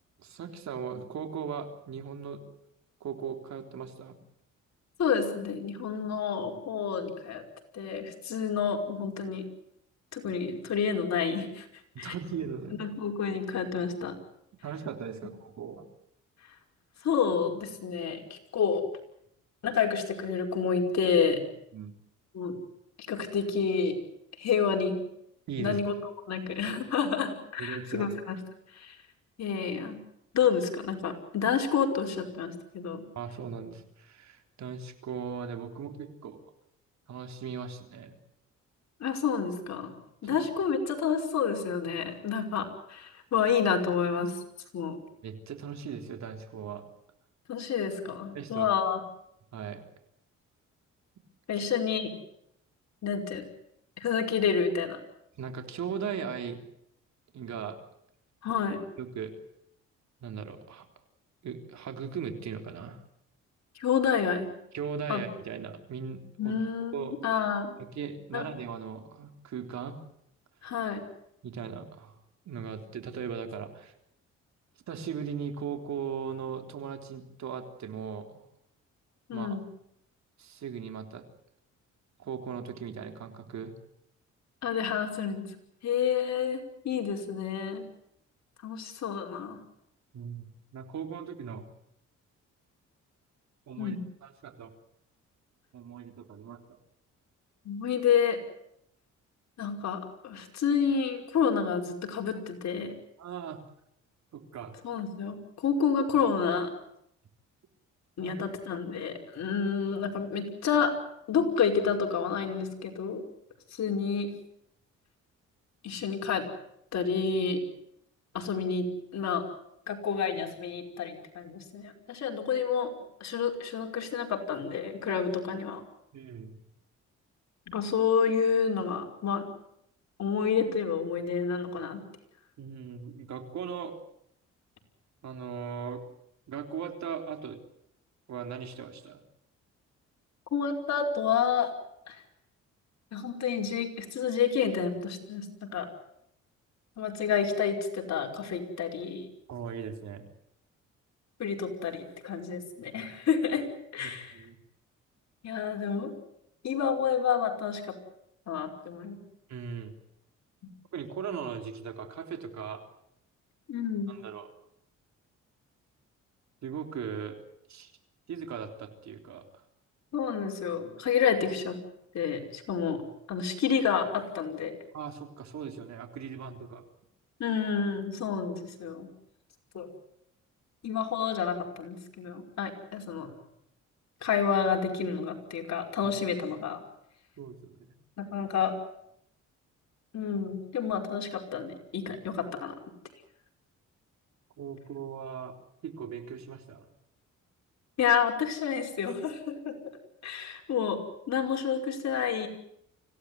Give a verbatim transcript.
さきさんは高校は日本の高校通ってました？そうですね。日本の方に通ってて、普通の本当に特に取り柄のない取り柄のない。高校に通ってました。楽しかったですか、高校は？そうですね。結構仲良くしてくれる子もいて、うん。もう比較的平和に何いいですね。事もなく 全然過違います。ごせました。いやいや、どうですか？なんか男子校とおっしゃってましたけど。あ、そうなんです。男子校はね、僕も結構楽しみましたね。あ、そうなんですか。男子校めっちゃ楽しそうですよね。なんか、まあいいなと思います。そう。めっちゃ楽しいですよ、男子校は。楽しいですか？テストの、わはい。あ、一緒に、なんて、ふざけれるみたいな。なんか兄弟愛がはい。よく、なんだろう、はう育むっていうのかな。兄弟愛。兄弟愛みあ、たいな、みん、うーん、男だあー、けならでな、はの空間はい。みたいなのがあって、例えばだから、久しぶりに高校の友達と会っても、まあ、うん。すぐにまた高校の時みたいな感覚。あ、で話せるんですか？へえ、いいですね。楽しそうだな。うん。な高校の時の思い出、うん。楽しかった思い出とかありますか？思い出、なんか、普通にコロナがずっと被ってて、ああ、そっか。そうなんですよ。高校がコロナに当たってたんで、うーん、なんかめっちゃどっか行けたとかはないんですけど、普通に一緒に帰ったり、遊びに、まあ、学校帰りに遊びに行ったりって感じですね。私はどこにも所属所属してなかったんで、クラブとかには。うん。なんかそういうのが、まあ、思い出といえば思い出なのかなっていう。うん、学校の、あのー学校終わった後は何してました？終わった後は、本当に、J、普通の ジェーケー みたいなことしてました。なんか、友達が行きたいって言ってたカフェ行ったり、おー、いいですね。プリ取ったりって感じですね。うん。いやーでも、今思えばまあ楽しかったなって思います。うん。特にコロナの時期だからカフェとか、うん。なんだろう、すごく静かだったっていうか、そうなんですよ。限られてきちゃって、しかも、あの、仕切りがあったんで、ああ、そっか、そうですよね。アクリル板とか。うん、そうなんですよ。ちょっと、今ほどじゃなかったんですけど、あ、その、会話ができるのがっていうか、楽しめたのが、そうですよね。なかなか、うん、でもまあ楽しかったんで、いいか、よかったかなっていう。高校は結構勉強しました？いやー、私じゃないですよ。もう、何も所属してない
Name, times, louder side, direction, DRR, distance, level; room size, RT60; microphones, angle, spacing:
voice 1, 0.2-2.4 3.0-4.2 11.9-12.8 14.6-15.9 21.7-21.9 25.5-25.8 27.6-28.1 33.2-36.4 37.1-38.1 40.2-40.4 45.2-46.9 48.3-48.7 49.5-49.8 51.5-51.6 55.4-56.6 57.3-57.8 59.0-59.3 60.2-60.9 61.4-63.0 64.7-66.5 66.9-67.2 67.8-70.0 71.4-72.2 72.5-73.9 74.9-78.4 79.3-79.6 80.4-81.2 82.2-83.7 90.1-90.4 90.7-91.6 93.7-94.0 94.2-94.7 95.7-96.8 103.2-103.6 104.3-104.7 108.2-108.3 126.1-126.5 132.6-134.0 135.2-136.0 136.5-137.6 138.3-139.2 149.5-150.2 154.0-154.6 159.5-159.9 160.9-162.8 164.1-164.5 166.6-167.4 167.7-167.9 168.3-169.4 174.9-176.8 187.4-188.0 194.6-195.6 195.8-196.9, right 7 dB, 65° right, 6 dB, 3.7 m, -38 dB
voice 2, 5.0-7.4 7.7-9.5 10.1-11.7 12.0-12.1 12.8-14.2 17.0-18.8 19.6-21.5 22.3-22.6 23.1-24.0 24.4-25.0 25.6-25.9 26.3-28.4 28.7-29.0 29.4-30.0 30.3-33.1 39.0-39.9 40.2-44.4 44.7-45.0 47.5-49.0 51.5-52.1 53.0-53.5 54.0-55.0 58.4-58.8 63.8-64.5 65.1-65.2 66.4-67.7 68.3-68.5 70.6-71.0 79.3-79.6 84.6-85.5 85.8-87.8 88.6-89.6 93.8-94.0 97.7-98.4 99.6-102.9 104.8-106.7 108.2-110.9 111.3-113.2 113.7-114.3 115.8-116.5 116.9-117.6 118.3-119.4 119.9-122.9 123.2-125.8 127.7-129.5 130.2-132.0 140.5-141.7 142.1-142.2 143.1-145.9 147.0-149.3 151.4-154.4 155.4-156.1 156.6-157.9 158.5-159.2 163.7-164.2 170.1-171.8 172.1-173.0 173.3-174.7 177.4-179.1 179.7-179.9 180.8-183.3 184.2-186.8 188.2-188.7 190.1-192.7 198.0-199.8 200.2-201.0 201.3-202.5, left 7 dB, 60° left, 2 dB, 5.4 m, -29 dB
25.5 x 16.5 x 9.7 m, 0.76 s
cardioid pair, 90°, 30 cm